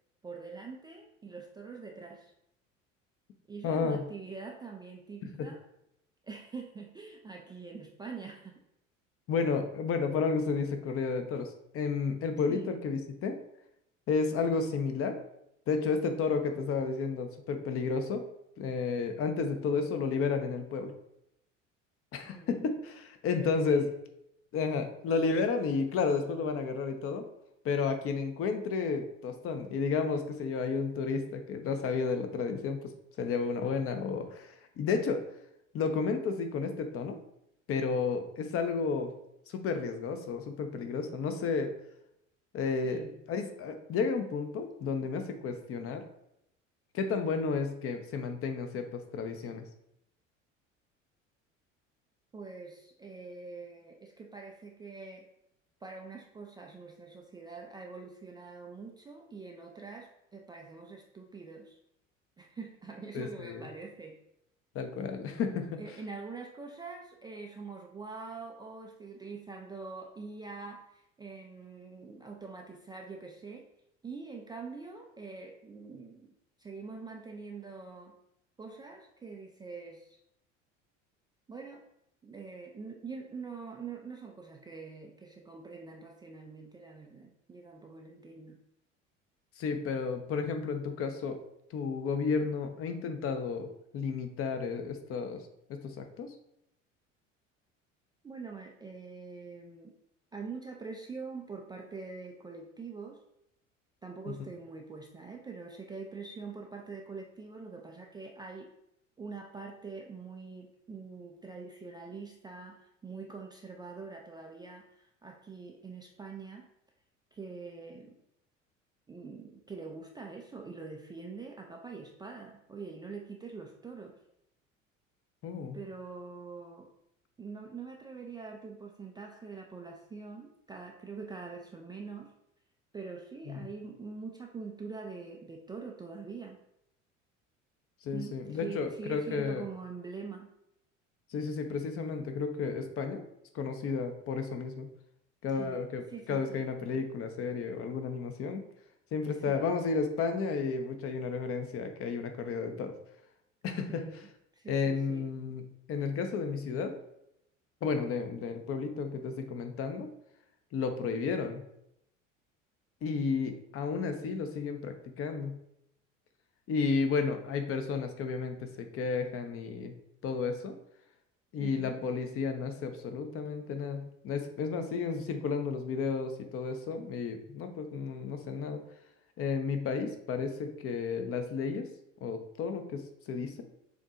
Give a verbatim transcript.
por delante y los toros detrás. Y es una ah. actividad también típica aquí en España. Bueno, bueno, por algo se dice corrida de toros. En el pueblito que visité es algo similar. De hecho, este toro que te estaba diciendo, súper peligroso, eh, antes de todo eso lo liberan en el pueblo. Entonces, ajá, lo liberan y claro, después lo van a agarrar y todo, pero a quien encuentre, tostón. Y digamos, qué sé yo, hay un turista que no sabía de la tradición, pues se lleva una buena. O... Y de hecho, lo comento así con este tono, pero es algo súper riesgoso, súper peligroso. No sé, eh, hay, llega un punto donde me hace cuestionar qué tan bueno es que se mantengan ciertas tradiciones. Pues eh, es que parece que para unas cosas nuestra sociedad ha evolucionado mucho y en otras eh, parecemos estúpidos. A mí eso Pues, no me eh, parece. tal cual. Eh, En algunas cosas eh, somos guau, o estoy utilizando I A en automatizar, yo qué sé, y en cambio eh, mm, seguimos manteniendo cosas que dices, bueno, eh, n- yo- no, no, no son cosas que, que se comprendan racionalmente, la verdad. Yo tampoco lo entiendo. Sí, pero por ejemplo, en tu caso, ¿tu gobierno ha intentado limitar eh, estos, estos actos? Bueno, eh, hay mucha presión por parte de colectivos. Tampoco estoy Ujú. muy puesta, ¿eh? Pero sé que hay presión por parte de colectivos, lo que pasa que hay una parte muy mm, tradicionalista, muy conservadora todavía aquí en España, que, mm, que le gusta eso y lo defiende a capa y espada. Oye, y no le quites los toros, Uh, pero no, no me atrevería a darte un porcentaje de la población, cada- creo que cada vez son menos, pero sí, mm. hay mucha cultura de, de toro todavía. Sí, sí. Mm, De sí- hecho, Sigue creo siendo que, como emblema. sí, sí, sí, precisamente creo que España es conocida por eso mismo. Cada, Sí, sí, que, cada sí, vez que hay una sí, película, serie o alguna animación, siempre está, sí, vamos a ir a España y mucha hay una referencia a que hay una corrida de toros. sí, sí, sí. En, en el caso de mi ciudad, bueno, de- del pueblito que te estoy comentando, lo prohibieron y aún así lo siguen practicando. Y bueno, hay personas que obviamente se quejan y todo eso, y la Ujú. policía no hace absolutamente nada. Es, es más, siguen circulando los videos y todo eso, y no, pues no, no hacen nada. En mi país parece que las leyes, o todo lo que se dice,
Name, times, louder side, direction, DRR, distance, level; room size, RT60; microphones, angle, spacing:
voice 1, 0.2-2.3 3.5-5.6 6.2-8.6 12.5-12.7 22.3-22.7 23.3-24.0 42.8-43.2 52.3-55.3 55.8-61.8 62.4-64.2 65.8-73.7 74.0-76.3 76.6-78.2 78.6-80.2 81.5-81.8 82.2-88.6 98.2-99.9 100.3-103.2 104.0-108.7 109.2-116.7 117.3-118.1 119.1-124.1 125.7-126.9 127.4-132.3 132.9-136.6 138.1-140.5 145.5-146.7 149.3-149.7 153.9-154.2 154.5-155.2 171.6-172.0, right 4 dB, 10° right, 1 dB, 0.3 m, -44 dB
voice 2, 3.6-4.1 5.4-5.5 9.3-13.4 14.1-15.2 15.7-18.2 18.6-20.9 22.1-23.9 24.5-27.2 27.6-32.9 33.2-35.2 35.7-37.2 37.7-39.1 39.5-41.7 42.5-43.0 43.3-46.0 46.9-49.6 63.1-63.6 64.7-65.8 89.6-91.4 91.7-93.7 93.9-95.4 95.7-96.3 104.3-104.4 125.4-125.8 133.5-133.6 138.0-139.6 141.3-143.3 143.5-144.9 145.4-146.0 146.3-148.6 149.1-152.9 153.6-154.0 154.7-155.6 155.9-156.9 157.8-160.1 160.7-161.6 163.0-165.6 166.7-169.9 170.2-170.7 171.5-178.8 179.4-181.9 182.2-183.6, left 5 dB, 35° left, 7 dB, 0.7 m, -32 dB
6.8 x 2.7 x 2.5 m, 0.78 s
figure-of-eight pair, 65°, 38 cm